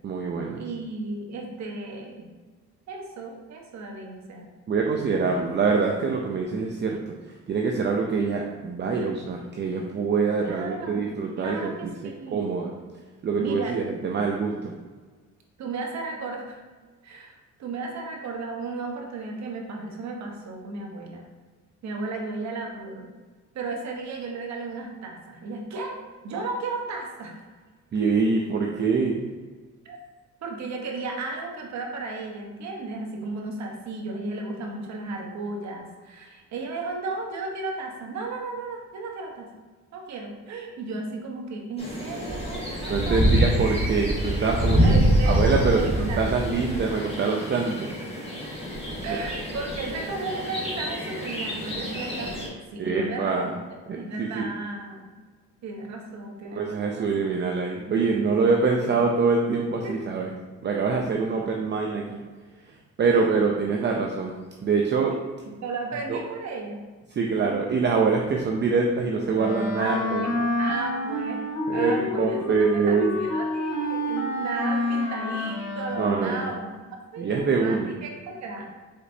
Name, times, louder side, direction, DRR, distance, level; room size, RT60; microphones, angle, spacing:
voice 1, 0.0-0.6 4.7-12.7 13.2-14.7 27.9-29.3 42.9-44.9 45.3-47.9 49.1-49.2 52.8-53.5 53.9-54.5 56.4-60.3 60.6-62.2 62.7-65.2 66.1-66.2 67.1-70.2 71.7-73.2 75.9-76.5 77.2-77.9, right 4 dB, 35° right, 1 dB, 0.5 m, -25 dB
voice 2, 0.6-2.3 2.9-4.5 10.4-12.6 13.4-14.0 15.6-16.6 17.0-21.3 21.8-23.1 23.5-26.0 26.2-27.4 29.8-30.0 30.4-39.5 39.9-43.2 43.5-43.6 44.8-45.5 45.7-46.5 49.0-53.5 53.9-55.1 55.6-57.1 57.9-58.0 58.3-58.9 59.8-60.0 63.1-63.2 65.1-65.2 65.6-66.8 67.4-67.8 69.8-70.3 70.6-71.4 71.7-72.4 72.7-78.7, right 3 dB, 65° right, 1 dB, 1.0 m, -34 dB
sound 1, 41.8-52.5, equal, 20° left, 1.4 m, -26 dB
Wind instrument woodwind instrument, 69.3-76.5, left 2 dB, 85° left, 1.0 m, -29 dB
5.2 x 3.9 x 2.7 m, 1.4 s
cardioid pair, 90°, 30 cm